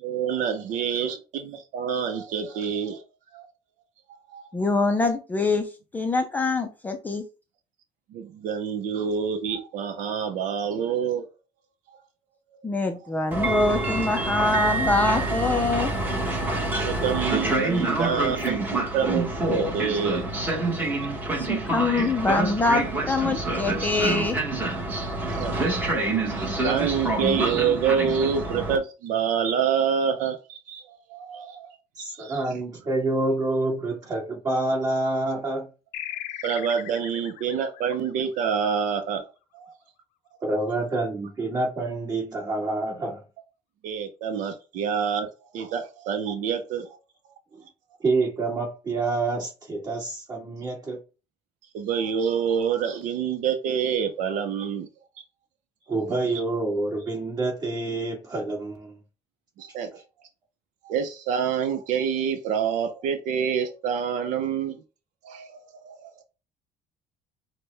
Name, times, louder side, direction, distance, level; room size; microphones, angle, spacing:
voice 1, 0.0-3.0 3.3-3.5 4.3-4.5 8.1-11.2 12.6-12.7 13.1-13.2 16.8-20.3 20.8-21.1 22.0-22.1 25.3-25.9 26.3-32.4 36.4-39.3 39.5-39.8 43.8-46.9 51.7-54.9 55.9-56.2 59.6-60.0 60.8-64.8 65.2-66.2, right 7 dB, 70° right, 0.6 m, -27 dB
voice 2, 4.5-5.7 5.9-7.2 12.6-15.9 21.3-24.4, left 3 dB, 15° left, 0.4 m, -24 dB
Train, 13.3-28.8, right 2 dB, 15° right, 1.0 m, -27 dB
voice 3, 32.0-35.7 40.4-43.2 47.5-47.6 48.0-51.0 55.9-58.9, right 2 dB, 30° right, 1.8 m, -27 dB
sound 1, 35.9-38.9, left 12 dB, 85° left, 0.6 m, -38 dB
5.9 x 2.1 x 3.3 m
cardioid pair, 145°, 13 cm